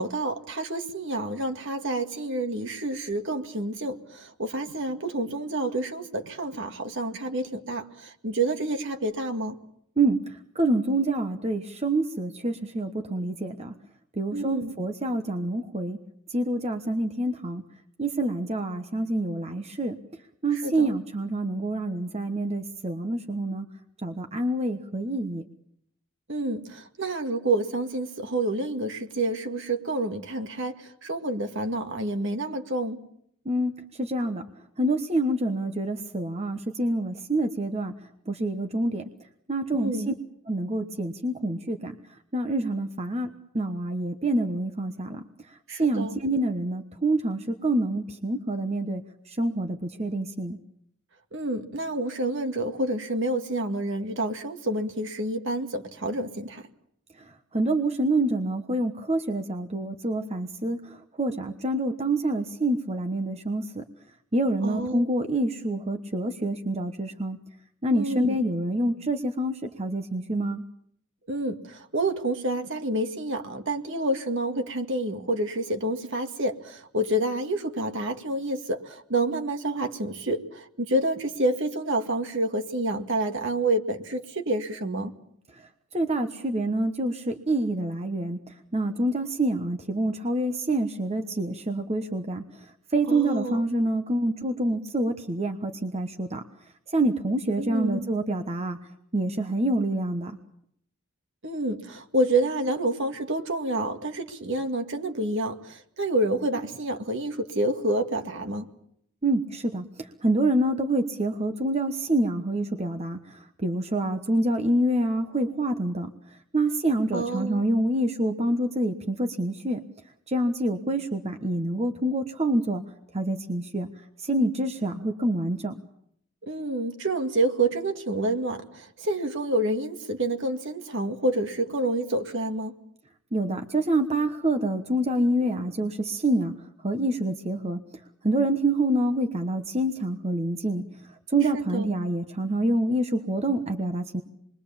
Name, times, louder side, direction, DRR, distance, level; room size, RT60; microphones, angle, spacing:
voice 1, 0.0-9.6 14.3-14.7 20.5-20.9 26.3-33.0 39.7-40.1 45.7-46.2 51.3-56.6 64.6-65.1 67.9-68.4 71.3-85.1 93.1-93.6 97.6-98.0 101.4-108.7 117.1-117.6 126.5-132.8 141.5-141.9, right 1 dB, 60° right, 5 dB, 2.1 m, -28 dB
voice 2, 10.0-13.7 14.2-16.0 16.3-17.6 18.0-19.9 20.4-23.7 24.0-25.4 33.4-34.4 34.8-37.9 38.3-39.0 39.5-40.1 40.5-41.9 42.3-43.3 43.5-45.2 45.8-49.0 49.3-50.6 57.5-63.8 64.3-67.4 67.8-70.6 85.9-88.4 88.7-92.4 92.9-96.4 96.9-98.8 99.1-100.4 109.2-109.8 110.2-116.1 116.5-119.8 120.3-122.8 123.1-123.9 124.2-125.7 133.3-136.5 136.8-137.8 138.2-140.8 141.3-144.2, right 1 dB, 30° right, 6 dB, 1.2 m, -27 dB
27.0 x 22.0 x 7.2 m, 0.71 s
head